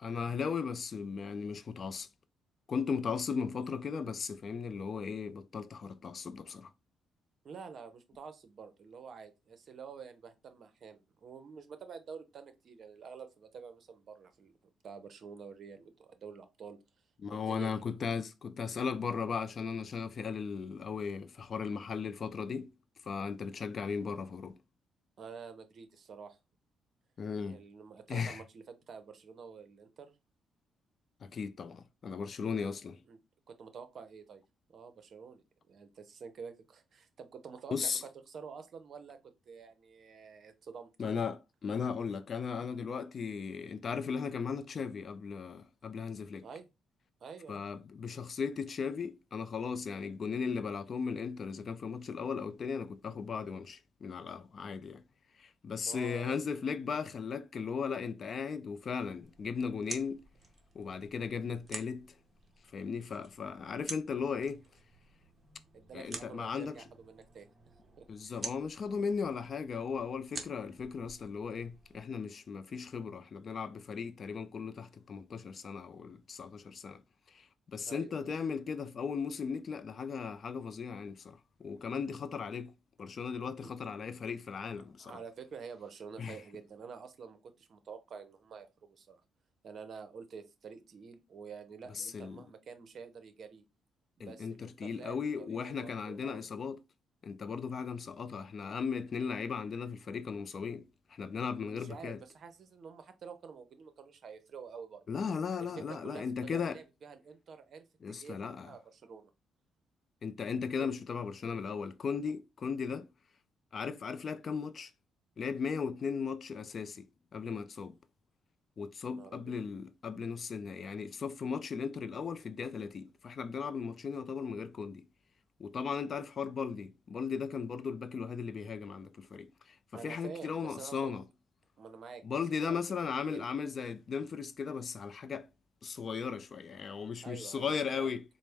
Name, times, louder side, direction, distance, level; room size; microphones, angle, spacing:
voice 1, 0.0-2.1 2.7-6.7 17.2-22.7 23.0-24.6 27.2-27.6 28.1-28.4 31.2-33.0 37.7-38.0 41.0-46.4 47.5-55.0 55.4-60.2 60.7-62.1 62.7-64.6 65.9-66.8 68.1-77.0 77.3-82.7 83.0-85.2 86.2-86.4 91.9-92.4 94.2-96.8 97.2-100.8 101.1-102.2 105.1-106.8 108.0-108.7 110.2-113.1 113.7-114.9 115.4-117.1 117.3-118.0 118.8-125.0 125.6-131.2 132.2-135.5 135.8-138.2, left 6 dB, 50° left, 0.4 m, -37 dB
voice 2, 7.4-14.5 14.8-16.8 17.3-17.8 25.2-26.4 27.5-30.1 33.1-33.2 33.5-34.4 34.7-40.9 46.4-46.7 47.2-47.6 55.8-56.4 65.7-67.5 68.0-68.4 77.9-78.3 83.6-83.7 85.0-89.2 89.6-93.6 94.2-96.4 101.7-105.0 105.6-107.9 108.2-109.3 110.8-110.9 119.0-119.5 129.9-131.1 131.8-133.5 137.2-138.1, right 6 dB, 55° right, 0.7 m, -49 dB
sound 1, 59.2-72.0, right 3 dB, 30° right, 0.9 m, -49 dB
4.0 x 2.1 x 3.4 m
cardioid pair, 90°, 0 cm